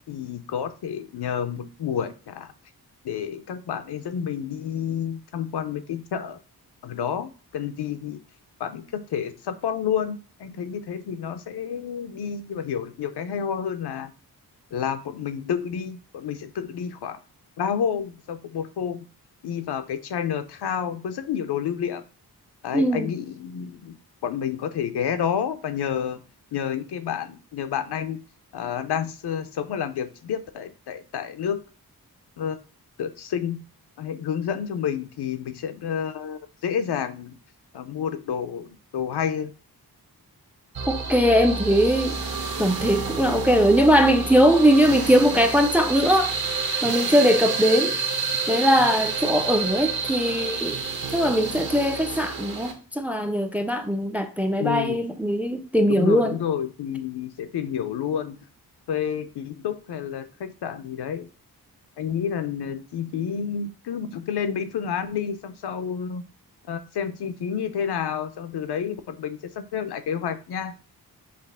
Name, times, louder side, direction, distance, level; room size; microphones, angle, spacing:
voice 1, 0.1-2.5 3.0-6.4 6.8-8.2 8.6-14.1 14.7-17.2 17.6-19.0 19.4-22.0 22.6-23.9 24.2-26.2 26.5-28.2 28.5-31.6 32.4-32.6 33.0-33.6 34.0-37.3 37.7-38.7 38.9-39.5 54.6-55.0 56.0-58.4 58.9-61.3 62.0-66.2 66.7-70.7, left 8 dB, 90° left, 0.6 m, -29 dB
voice 2, 22.7-23.1 40.9-42.2 42.6-46.3 46.8-48.0 48.5-50.8 51.1-56.4, equal, 5° right, 0.3 m, -20 dB
sound 1, 40.7-52.7, right 5 dB, 65° right, 0.9 m, -29 dB
5.7 x 2.4 x 3.4 m
wide cardioid pair, 140°, 38 cm